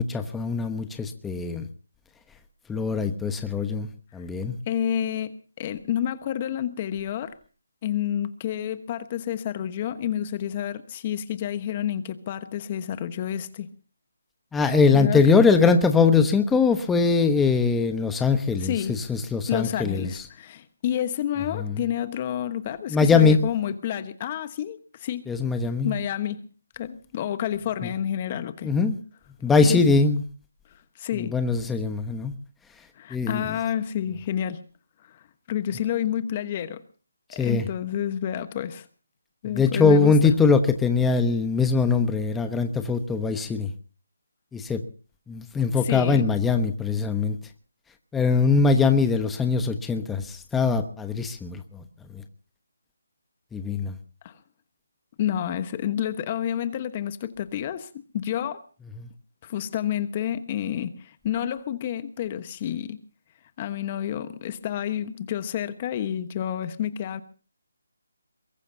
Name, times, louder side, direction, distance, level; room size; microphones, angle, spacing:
voice 1, 0.0-1.7 2.7-4.6 14.5-20.1 21.6-21.8 22.9-23.4 25.3-25.9 28.6-29.0 29.4-30.2 31.2-32.3 33.1-33.4 37.3-37.6 39.5-43.7 44.5-44.8 45.3-47.4 48.1-51.8 52.1-52.2 53.5-53.9 59.0-59.1, left 4 dB, 5° left, 1.1 m, -22 dB
voice 2, 4.7-7.4 7.8-13.7 14.9-15.2 18.6-19.0 19.5-25.3 25.8-26.4 26.7-28.7 29.7-29.9 31.0-31.4 33.0-34.6 35.1-35.2 35.5-36.8 37.3-38.9 39.4-40.3 45.8-46.4 54.2-54.3 55.2-58.6 59.4-63.0 63.6-67.2, left 10 dB, 30° left, 1.2 m, -29 dB
23.5 x 22.0 x 2.7 m
figure-of-eight pair, 160°, 0 cm